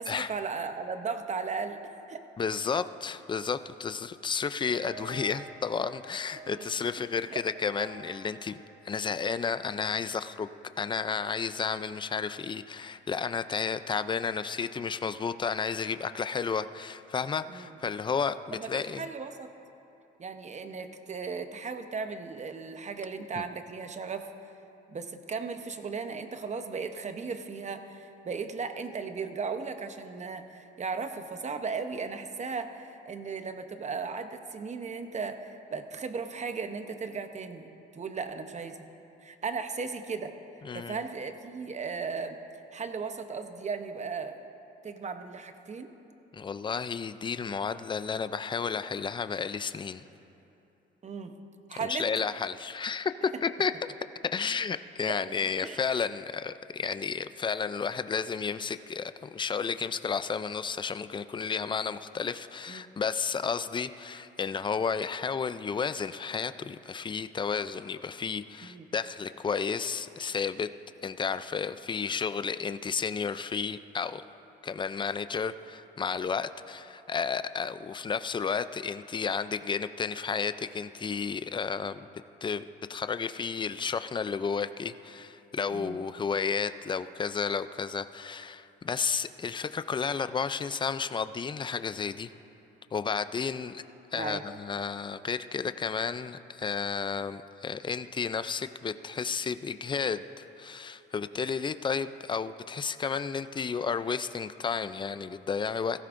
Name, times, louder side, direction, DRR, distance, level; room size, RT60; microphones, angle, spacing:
voice 1, 0.0-2.2 2.7-2.8 6.5-6.6 7.3-7.4 17.5-17.7 18.5-19.5 20.2-24.3 24.9-37.7 37.9-38.9 39.2-40.3 40.7-42.4 42.7-44.4 44.8-45.9 51.0-51.3 51.7-52.1 55.6-55.8 62.7-62.8 68.6-68.8 85.7-86.1 94.2-94.4, right 5 dB, 35° right, 8 dB, 0.8 m, -36 dB
voice 2, 2.4-10.5 10.8-19.1 23.4-23.5 40.6-41.0 46.3-50.0 51.8-53.7 54.3-70.7 71.0-74.2 74.6-82.1 82.4-82.6 82.9-92.3 92.9-93.8 94.1-106.0, left 6 dB, 25° left, 12 dB, 0.4 m, -32 dB
sound 1, 4.4-9.8, right 4 dB, 65° right, 2.4 m, -51 dB
17.0 x 14.5 x 2.6 m, 2.8 s
cardioid pair, 90°, 20 cm